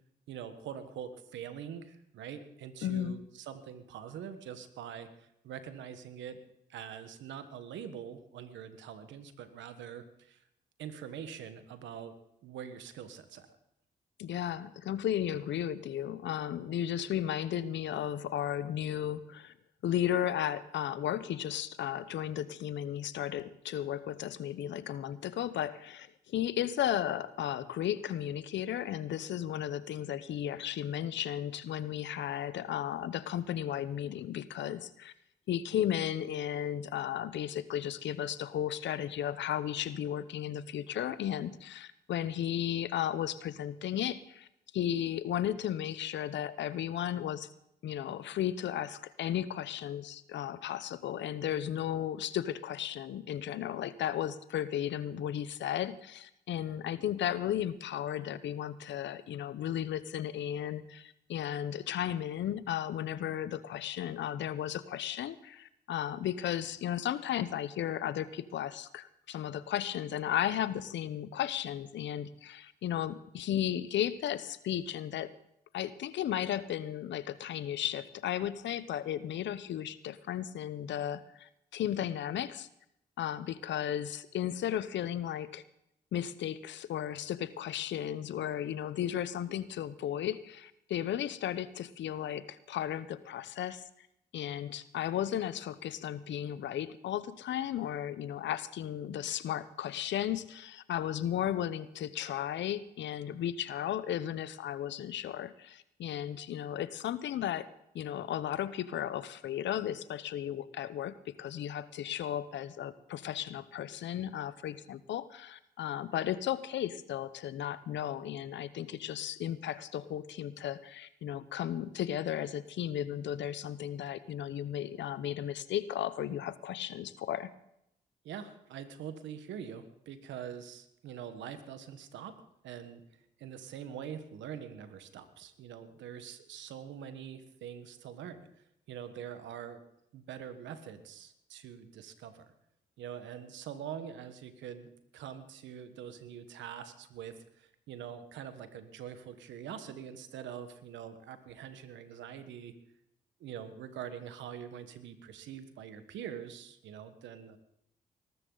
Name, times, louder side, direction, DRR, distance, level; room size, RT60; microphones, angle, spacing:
voice 1, 0.3-6.4 6.7-10.4 10.8-12.1 12.4-13.5 128.2-132.4 132.6-133.0 133.4-138.4 138.9-139.8 140.1-142.5 143.0-152.7 153.4-157.6, right 8 dB, 85° right, 10 dB, 1.2 m, -44 dB
voice 2, 2.8-3.2 14.2-19.5 19.8-35.1 35.5-44.5 44.7-47.5 47.8-75.3 75.7-82.7 83.2-85.6 86.1-93.8 94.3-107.7 107.9-127.5, left 10 dB, 75° left, 16 dB, 0.7 m, -35 dB
20.5 x 13.0 x 3.9 m, 0.78 s
supercardioid pair, 45°, 19 cm